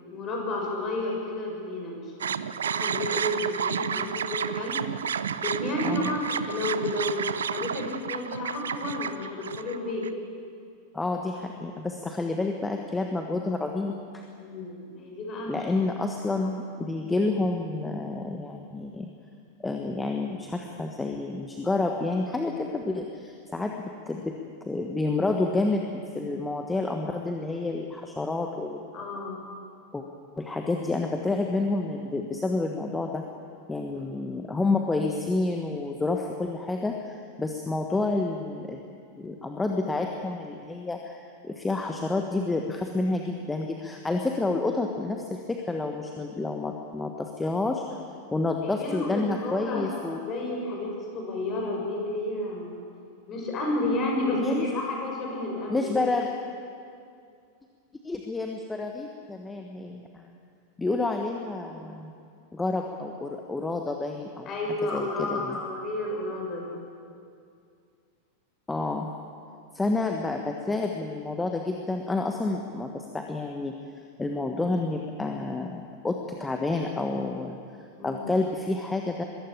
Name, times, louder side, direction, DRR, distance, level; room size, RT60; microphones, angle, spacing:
voice 1, 0.1-2.3 2.7-4.8 5.4-10.1 14.4-15.6 16.4-16.5 28.9-29.4 33.9-34.1 48.6-52.8 53.3-55.9 64.4-66.8 78.0-78.3, left 2 dB, 30° left, -1 dB, 6.5 m, -31 dB
sound 1, 2.2-10.1, right 7 dB, 65° right, 0.6 m, -31 dB
voice 2, 10.9-14.2 15.5-19.1 19.6-24.3 24.6-28.9 29.9-30.0 30.4-33.2 33.7-38.8 39.2-47.8 48.3-50.2 54.4-54.7 55.7-56.3 58.0-60.3 60.8-62.1 62.5-64.5 64.9-65.6 68.7-69.1 69.7-73.7 74.2-77.6 78.0-79.2, left 3 dB, 10° left, 3 dB, 1.4 m, -29 dB
21.5 x 16.0 x 8.6 m, 2.4 s
figure-of-eight pair, 90°, 0 cm